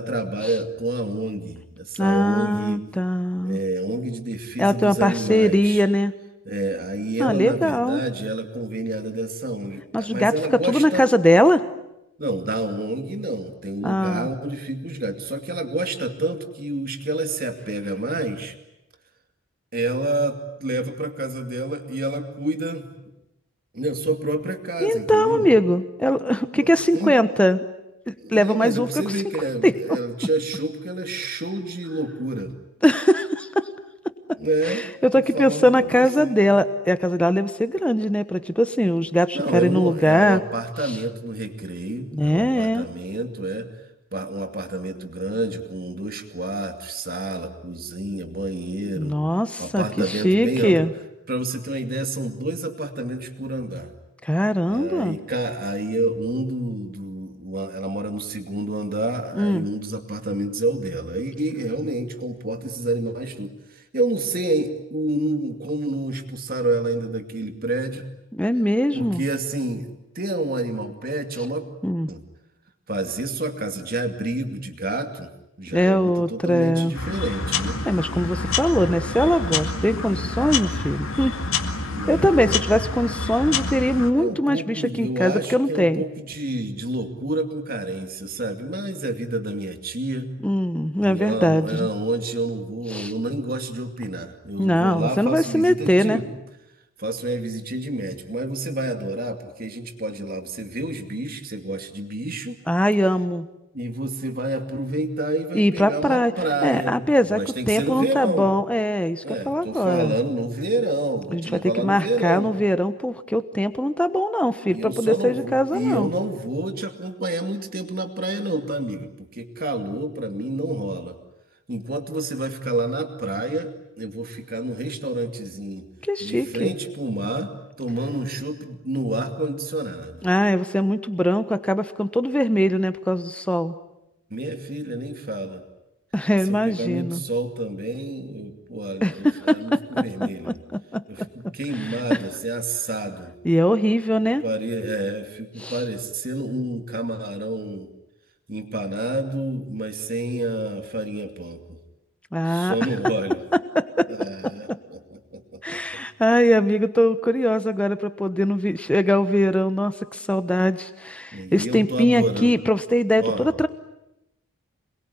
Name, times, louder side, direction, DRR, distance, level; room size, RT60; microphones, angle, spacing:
voice 1, 0.0-2.8 3.4-5.8 6.5-11.0 12.2-18.5 19.7-22.9 23.7-25.5 26.5-27.1 28.2-32.5 34.4-34.9 35.1-36.4 39.3-43.7 44.1-49.2 49.6-50.8 51.3-53.9 54.7-68.1 68.9-69.9 70.1-71.6 72.1-72.2 72.9-75.3 75.6-77.9 81.8-82.4 84.2-90.4 91.0-96.2 97.0-102.6 103.7-107.0 107.3-108.5 109.2-112.5 114.7-121.2 121.7-123.7 124.0-125.9 126.2-130.3 134.3-135.6 136.5-139.7 140.0-140.5 141.1-143.3 144.2-147.9 148.5-151.8 152.4-153.4 154.1-156.0 161.3-162.5 163.2-163.5, right 2 dB, 40° right, 6 dB, 2.5 m, -28 dB
voice 2, 2.0-3.6 4.6-6.1 7.2-8.0 9.9-11.6 13.8-14.3 24.8-27.6 28.1-29.0 29.6-29.7 32.8-33.7 34.7-40.4 42.1-42.9 49.0-50.9 54.2-55.2 59.3-59.7 68.3-69.2 71.8-72.1 75.7-76.9 77.8-81.3 82.1-86.0 90.4-91.9 92.9-93.1 94.6-96.2 102.7-103.5 105.5-106.3 106.6-107.4 107.7-110.1 111.3-116.1 126.0-126.7 130.2-133.8 136.1-137.2 139.0-140.5 140.9-141.0 141.8-142.2 143.4-144.4 145.6-145.8 152.3-152.7 153.7-154.1 154.4-154.5 155.6-163.7, equal, 5° left, 11 dB, 1.2 m, -21 dB
sound 1, 76.9-84.1, left 4 dB, 70° left, 2.2 m, -27 dB
27.5 x 21.5 x 9.9 m, 0.89 s
head